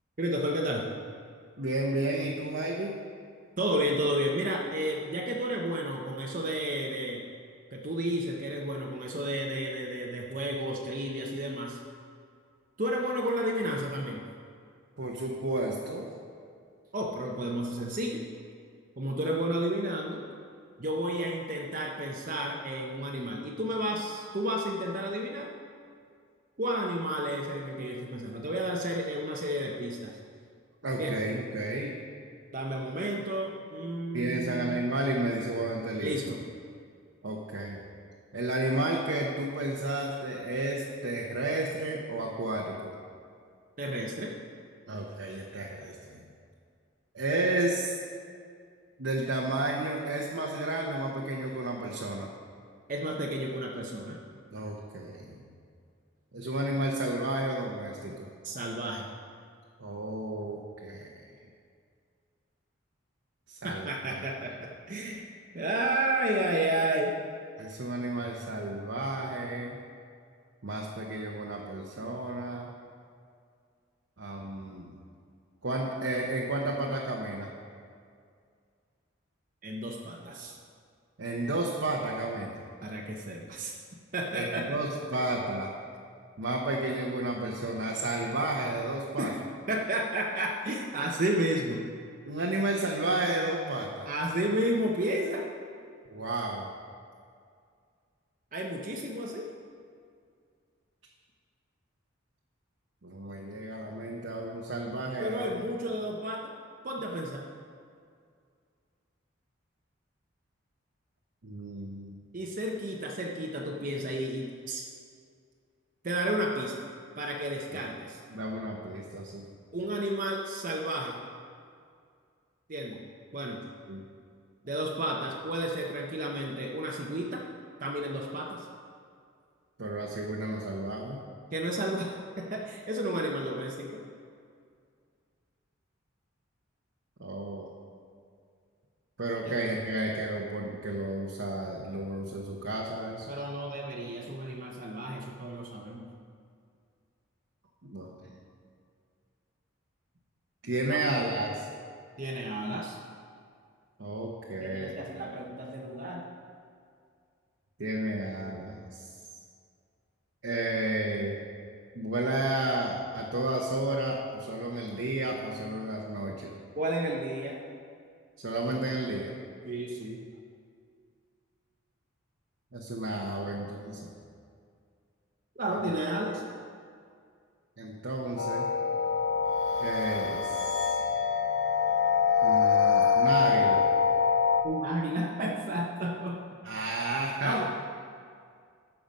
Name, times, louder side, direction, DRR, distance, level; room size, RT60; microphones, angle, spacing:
voice 1, 0.2-0.8 3.6-7.2 7.7-11.8 12.8-14.2 16.9-18.2 19.0-20.2 20.8-25.5 26.6-30.1 31.0-31.2 32.5-34.8 36.0-36.4 43.8-44.4 52.9-54.2 58.4-59.1 63.6-65.3 65.5-67.1 79.6-80.6 82.8-83.7 84.1-84.6 89.2-91.8 94.1-95.5 98.5-99.5 105.2-106.5 106.8-107.4 112.3-114.9 116.0-116.8 117.2-118.2 119.7-121.2 122.7-123.0 123.3-123.6 124.6-127.4 127.8-128.7 131.5-134.0 139.4-139.6 143.3-146.1 150.9-151.1 152.2-153.0 154.6-156.2 166.8-167.6 169.6-170.2 175.6-176.4 184.6-186.4 187.4-187.6, right 1 dB, 45° right, 0 dB, 0.8 m, -32 dB
voice 2, 1.6-3.0 15.0-16.1 30.8-31.9 34.1-36.1 37.2-37.8 38.3-42.9 44.9-46.2 47.1-48.0 49.0-52.3 54.5-55.6 56.3-58.3 59.8-61.1 63.5-64.2 67.6-69.8 70.6-72.7 74.2-74.9 75.6-77.5 81.2-82.6 84.3-85.7 86.4-89.3 92.2-94.1 96.1-96.7 103.0-105.5 111.4-112.2 117.7-117.8 118.3-119.5 123.9-124.1 129.8-131.2 137.2-137.7 139.2-143.3 147.8-148.4 150.6-151.7 154.0-155.0 157.8-159.1 160.4-161.4 161.9-166.5 168.4-169.3 172.7-174.1 175.7-175.9 177.8-178.7 179.8-181.0 182.4-183.8 186.6-187.6, right 2 dB, 80° right, -2 dB, 1.0 m, -32 dB
sound 1, 178.4-184.6, left 6 dB, 65° left, 0.9 m, -25 dB
14.5 x 5.9 x 5.3 m, 2.2 s
head